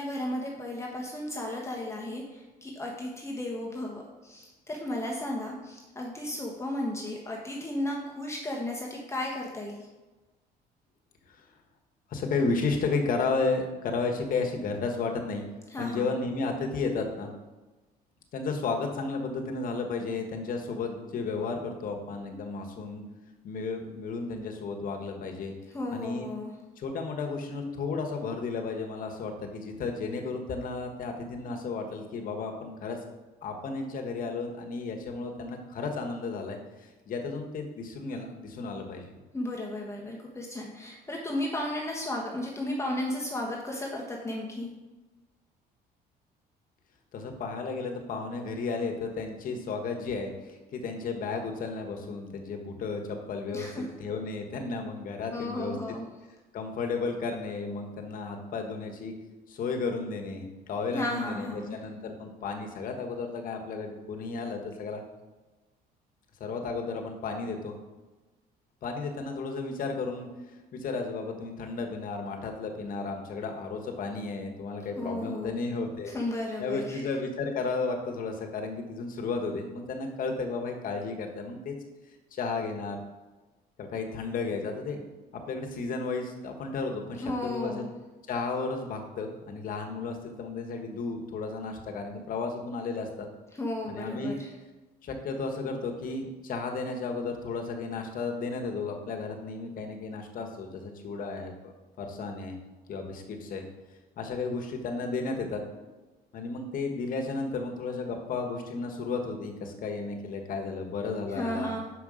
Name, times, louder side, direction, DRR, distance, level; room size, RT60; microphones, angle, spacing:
voice 1, 0.0-9.9 15.7-16.1 25.7-26.5 39.3-44.7 53.5-53.9 55.3-56.1 60.9-61.8 75.0-75.6 76.1-77.0 87.2-87.9 93.5-94.5 111.3-111.8, left 1 dB, 15° left, -2 dB, 1.2 m, -34 dB
voice 2, 12.1-15.4 15.8-17.3 18.3-23.0 23.4-25.5 25.9-26.3 26.8-33.0 33.4-39.1 47.1-55.7 56.5-59.1 59.5-65.0 66.4-67.8 68.8-70.3 70.7-76.1 76.6-81.7 82.3-83.0 83.8-85.0 85.3-87.8 88.3-93.3 93.8-94.4 95.0-101.7 102.0-102.6 102.9-103.7 104.2-105.6 106.3-111.8, left 4 dB, 55° left, 3 dB, 1.4 m, -33 dB
6.8 x 5.4 x 5.0 m, 1.2 s
cardioid pair, 110°, 17 cm